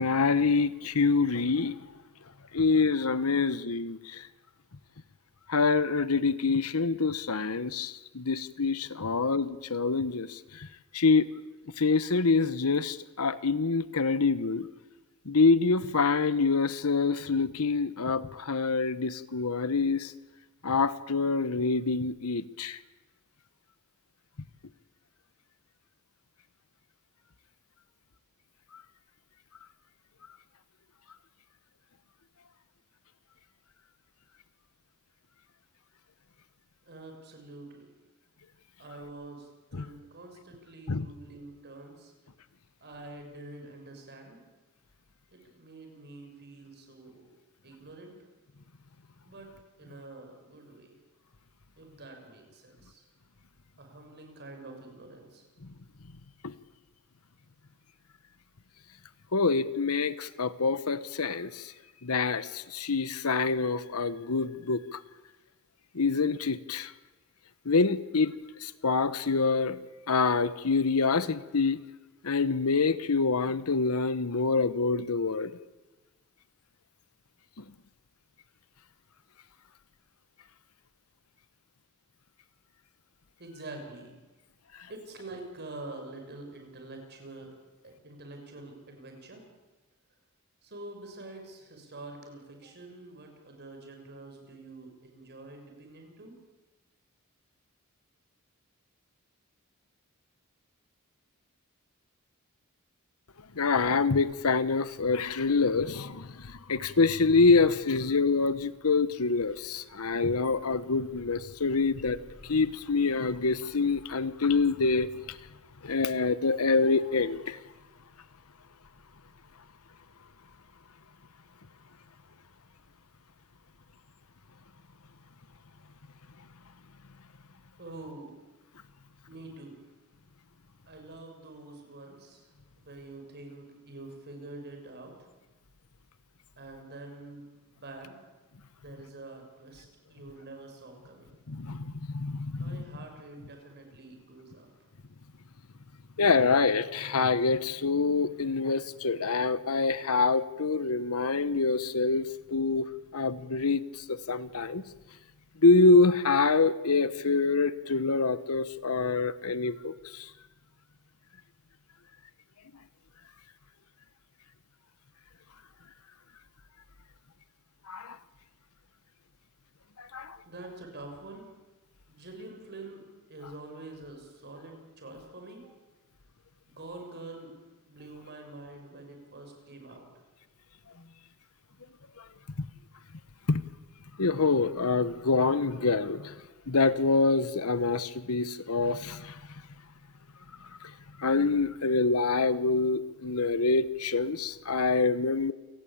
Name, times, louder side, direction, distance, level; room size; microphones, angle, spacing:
voice 1, 0.0-1.8 2.5-4.3 5.5-10.7 10.9-11.3 11.8-14.7 15.2-20.1 20.6-22.8 39.7-39.9 40.9-41.1 56.4-56.5 59.3-61.7 62.0-65.0 65.9-66.9 67.6-68.3 68.6-69.8 70.1-71.8 72.2-75.5 77.6-77.7 103.5-112.2 112.4-115.4 115.8-117.6 141.5-142.8 146.2-154.8 155.6-160.3 167.9-168.2 170.0-170.4 182.2-182.3 182.6-182.7 183.5-183.6 184.2-186.3 186.7-189.4 190.6-190.9 191.2-195.5, left 4 dB, 75° left, 1.1 m, -26 dB
voice 2, 36.9-37.9 38.8-42.1 42.8-44.4 45.3-47.3 47.6-48.2 49.2-49.5 49.8-50.9 51.8-53.1 53.8-55.4 83.4-84.2 84.9-87.6 87.8-89.5 90.6-96.4 127.8-128.4 129.3-129.8 130.9-132.5 132.8-135.1 136.6-138.3 138.7-141.3 142.6-144.7 170.4-171.5 172.1-173.0 173.3-175.7 176.7-177.5 177.9-180.1, right 2 dB, 50° right, 6.4 m, -46 dB
28.5 x 18.5 x 8.7 m
head